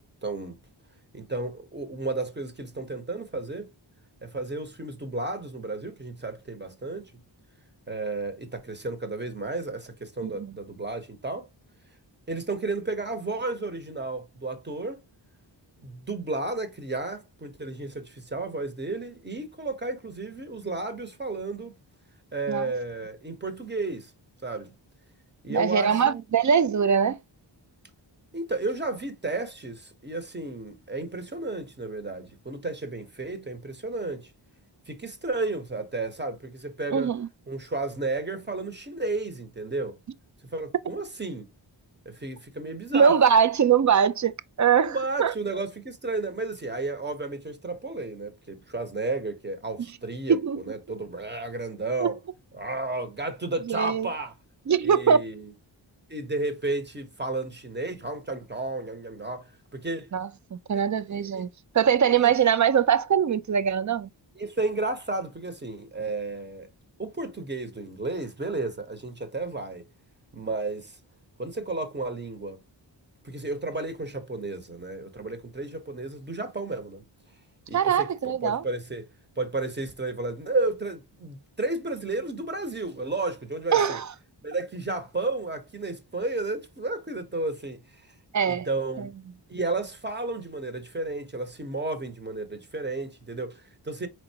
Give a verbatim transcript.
Então, então u- uma das coisas que eles estão tentando fazer é fazer os filmes dublados no Brasil, que a gente sabe que tem bastante, é, e está crescendo cada vez mais essa questão da, Uhum. da dublagem e tal. Eles estão querendo pegar a voz original do ator, dublar, né, criar por inteligência artificial a voz dele e colocar, inclusive, os lábios falando Nossa, é, em português, sabe? E vai eu gerar uma acho. belezura, né? Então, eu já vi testes e, assim, é impressionante, na verdade. Quando o teste é bem feito, é impressionante. Fica estranho até, sabe? Porque você pega Uhum. um Schwarzenegger falando chinês, entendeu? Você fala, como assim? É, fi- Fica meio Não bizarro. bate, não bate. Não Ah. bate, o negócio fica estranho, né? Mas assim, aí obviamente eu extrapolei, né? Porque Schwarzenegger, que é austríaco, né? Todo brá, grandão, ah, got to the Gente. chopper! E, e de repente falando chinês, tchom, tchom, tchom, nham, nham, nham. Porque Nossa, não tem nada a ver, gente. Tô tentando i- imaginar, mas não tá ficando muito legal, não. isso é engraçado, porque assim, é, o português do inglês, beleza, a gente até vai, mas quando você coloca uma língua. Porque assim, eu trabalhei com japonesa, né? Eu trabalhei com três japonesas do Japão mesmo, né? E eu sei Caraca, que que po- pode legal. parecer, pode parecer estranho falar, não, eu tra- três brasileiros do Brasil, é lógico, de onde vai ser? Mas aqui Japão, aqui na Espanha, né? Tipo, não é uma coisa tão assim. É. Então, e elas falam de maneira diferente, elas se movem de maneira diferente, entendeu? Então, você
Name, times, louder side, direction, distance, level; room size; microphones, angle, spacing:
voice 1, 0.2-0.6 1.1-3.7 4.2-7.1 7.9-11.5 12.3-15.0 15.8-21.7 22.3-24.1 24.4-24.7 25.4-26.3 28.3-34.3 34.9-37.1 37.5-40.0 40.5-41.5 42.0-43.2 44.8-52.2 52.5-54.3 54.8-55.5 56.1-60.1 60.7-60.8 61.1-61.4 62.2-62.3 64.4-66.7 67.0-69.8 70.3-71.0 71.4-72.6 73.2-77.0 77.7-79.1 79.4-84.0 84.4-87.8 88.5-89.1 89.5-94.1, right 2 dB, 25° right, 1.0 m, -32 dB
voice 2, 25.5-27.2 36.9-37.3 42.9-44.3 44.6-45.3 50.3-50.6 52.0-52.1 53.7-54.1 54.7-55.2 60.1-61.5 61.7-64.1 77.7-78.6 83.7-84.1 88.3-88.7, right 7 dB, 40° right, 0.4 m, -22 dB
4.6 x 3.9 x 2.8 m
wide cardioid pair, 95°, 45 cm